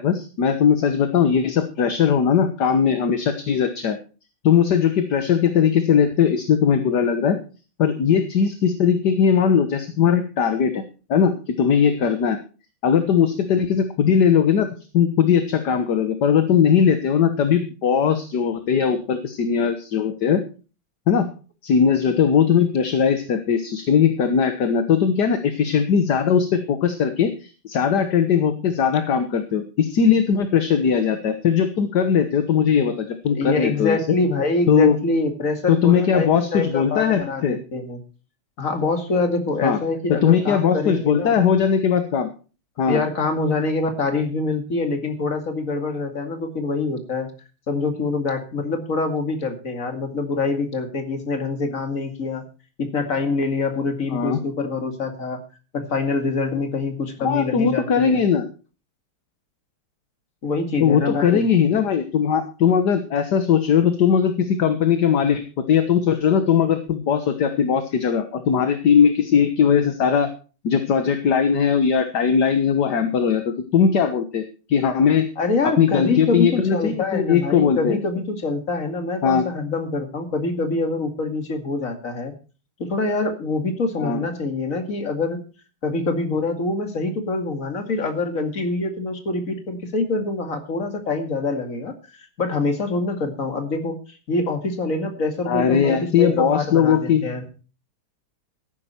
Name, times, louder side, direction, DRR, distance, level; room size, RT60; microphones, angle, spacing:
voice 1, 0.0-4.0 4.4-7.4 7.8-10.8 11.1-12.4 12.8-14.7 14.9-20.4 21.1-21.3 21.6-34.2 34.7-35.0 35.7-37.6 39.6-39.8 40.1-42.3 42.8-43.0 54.1-54.4 57.2-58.4 60.8-65.4 65.7-70.3 70.6-75.3 75.8-78.0 79.2-79.4 84.0-84.2 95.5-97.2, left 7 dB, 55° left, 8 dB, 1.6 m, -19 dB
voice 2, 33.3-38.0 38.6-41.4 42.9-47.3 47.7-52.4 52.8-55.4 55.7-58.2 60.4-61.5 75.4-82.3 82.8-85.4 85.8-91.9 92.4-97.5, left 3 dB, 40° left, 6 dB, 2.5 m, -25 dB
14.0 x 11.0 x 4.4 m, 0.35 s
omnidirectional pair, 2.3 m